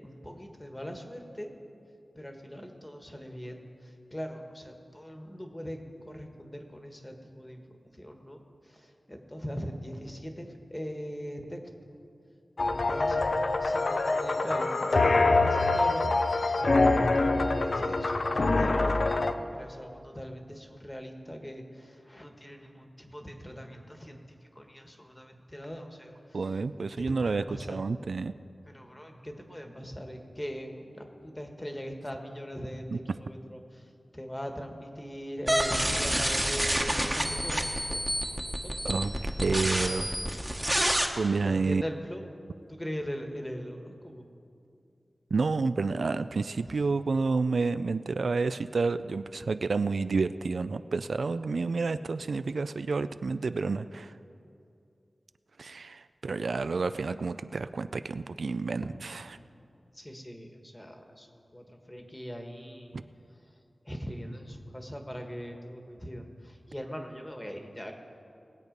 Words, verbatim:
un poquito de mala suerte, pero al final todo sale bien. Claro, o sea, todo el mundo puede corresponder con ese tipo de información, ¿no? Entonces hacen diecisiete eh, textos. Es algo totalmente surrealista que no tiene ningún tipo de tratamiento científico ni absolutamente nada, o sea. Joder, pues eso yo no lo había escuchado antes, ¿eh? Pero, bro, ¿qué te puede pasar? ¿En que una puta estrella que está a millones de, de kilómetros te va a transmitir? Eh, ok, pues mira, ¿entiendes el flow? ¿Tú creías en el, en el horóscopo? No, pero al principio cuando me, me enteraba de eso y tal, yo pensaba que era muy divertido, ¿no? Pensaba, oh, mío, mira, esto significa soy yo literalmente, pero no. Pero ya luego al final como que te das cuenta que es un poquito invent. Sí, sí, o sea, son cuatro frikis ahí escribiendo en su casa para que todo coincida. Y hermano, yo me voy a ir ya.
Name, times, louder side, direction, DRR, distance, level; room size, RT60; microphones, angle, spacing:
voice 1, 0.0-1.5 2.1-11.6 12.7-18.9 19.5-26.4 26.8-27.8 28.7-37.6 37.9-39.0 41.4-42.3 42.7-44.3 58.8-58.9 59.9-63.0 63.8-67.9, equal, 15° left, 3 dB, 1.4 m, -41 dB
sound 1, 12.6-19.3, left 3 dB, 60° left, 0.6 m, -25 dB
voice 2, 26.3-28.3 32.9-33.0 38.8-40.1 41.2-41.8 45.3-54.1 55.6-59.2 62.9-63.0, right 4 dB, 80° right, 12 dB, 0.3 m, -29 dB
sound 2, 35.5-41.1, equal, 10° right, 1.1 m, -28 dB
19.5 x 8.2 x 5.2 m, 2.5 s
wide cardioid pair, 80°, 0 cm